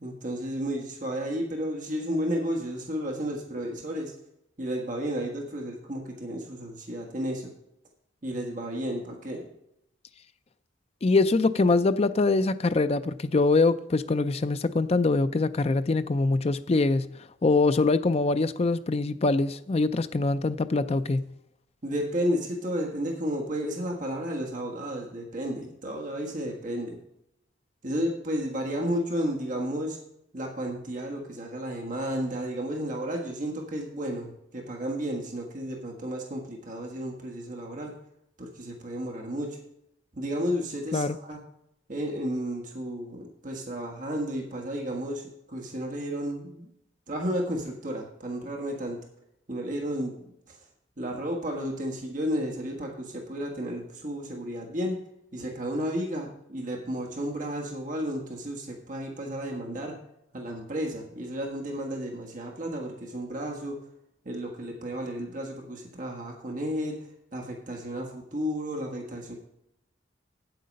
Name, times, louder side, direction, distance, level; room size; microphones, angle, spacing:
voice 1, 0.0-4.1 4.6-7.5 8.2-9.5 21.8-27.0 27.8-30.0 30.3-38.0 38.4-39.6 40.1-41.4 41.9-46.7 47.1-49.0 49.5-50.1 50.5-50.6 51.0-55.0 55.3-60.0 60.3-63.8 64.2-67.0 67.3-69.3, equal, 45° right, 1.5 m, -32 dB
voice 2, 11.0-17.1 17.4-21.2 40.9-41.2, left 3 dB, 35° left, 0.4 m, -23 dB
8.5 x 7.9 x 5.3 m
head